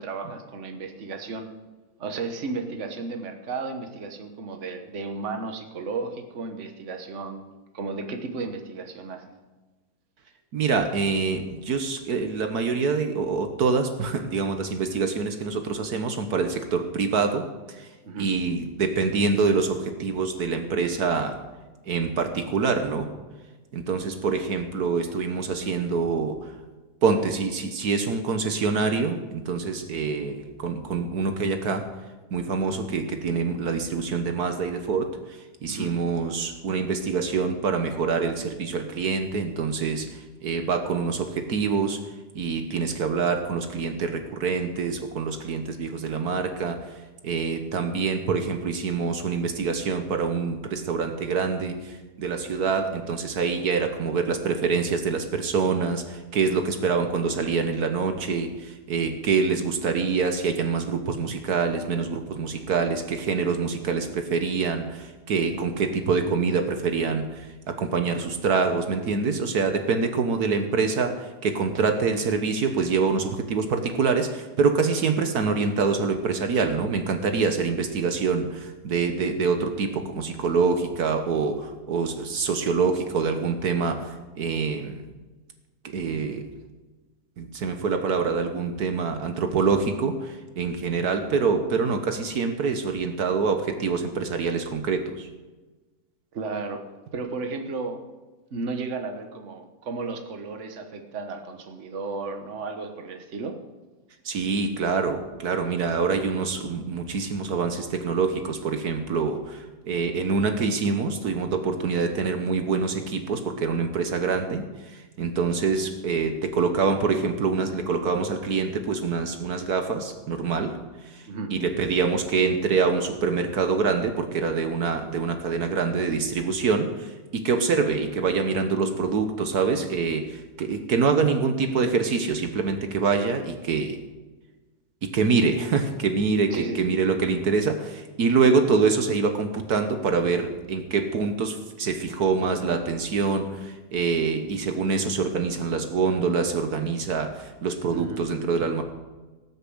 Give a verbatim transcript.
trabajas con la investigación? O sea, es investigación de mercado, investigación como de, de humano psicológico, investigación, como de qué tipo de investigación haces. Mira, eh, yo, s- eh, la mayoría de, o o todas, digamos, las investigaciones que nosotros hacemos son para el sector privado Ujú. y dependiendo de los objetivos de la empresa en particular, ¿no? Entonces, por ejemplo, estuvimos haciendo, ponte, si, si, si es un concesionario, entonces eh, con, con uno que hay acá, muy famoso, que, que tiene la distribución de Mazda y de Ford, Ujú. hicimos una investigación para mejorar el servicio al cliente, entonces eh, va con unos objetivos y tienes que hablar con los clientes recurrentes o con los clientes viejos de la marca. Eh, también, por ejemplo, hicimos una investigación para un restaurante grande de la ciudad, entonces ahí ya era como ver las preferencias de las personas, qué es lo que esperaban cuando salían en la noche, eh, qué les gustaría, si hayan más grupos musicales, menos grupos musicales, qué géneros musicales preferían, qué, con qué tipo de comida preferían acompañar sus tragos, ¿me entiendes? O sea, depende como de la empresa que contrate el servicio, pues lleva unos objetivos particulares, pero casi siempre están orientados a lo empresarial, ¿no? Me encantaría hacer investigación de, de, de otro tipo, como psicológica o, o sociológica o de algún tema, eh, eh, se me fue la palabra, de algún tema antropológico en general, pero, pero no, casi siempre es orientado a objetivos empresariales concretos. Claro, pero por ejemplo, no llegan a ver cómo, cómo los colores afectan al consumidor, ¿no? Algo por el estilo. Sí, claro, claro. Mira, ahora hay unos muchísimos avances tecnológicos. Por ejemplo, eh, en una que hicimos, tuvimos la oportunidad de tener muy buenos equipos porque era una empresa grande. Entonces, eh, te colocaban, por ejemplo, unas, le colocábamos al cliente pues unas, unas gafas normal Ujú. y le pedíamos que entre a un supermercado grande, porque era de una, de una cadena grande de distribución, y que observe y que vaya mirando los productos, ¿sabes? Eh, que, que no haga ningún tipo de ejercicio, simplemente que vaya y que, y que mire, que mire, Sí, que, que sí. mire lo que le interesa. Y luego todo eso se iba computando para ver en qué puntos se fijó más la atención, eh, y según eso se organizan las góndolas, se organiza los productos Ujú. dentro del almacén.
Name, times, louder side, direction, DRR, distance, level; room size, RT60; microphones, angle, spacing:
voice 1, 0.0-1.5 2.0-7.4 7.7-9.2 18.0-18.3 35.7-35.9 66.2-66.7 96.3-96.8 97.1-98.0 98.5-103.6 121.3-121.5 136.5-136.8 147.9-148.3, right 4 dB, 50° right, 5 dB, 1.5 m, -34 dB
voice 2, 10.5-17.9 18.2-21.4 21.9-23.1 23.7-26.5 27.0-31.9 32.3-42.0 42.3-46.8 47.2-85.0 85.8-86.5 87.4-95.3 104.2-120.8 121.0-134.0 135.0-148.8, right 5 dB, 70° right, 6 dB, 1.6 m, -25 dB
18.0 x 6.9 x 7.9 m, 1.2 s
omnidirectional pair, 1.7 m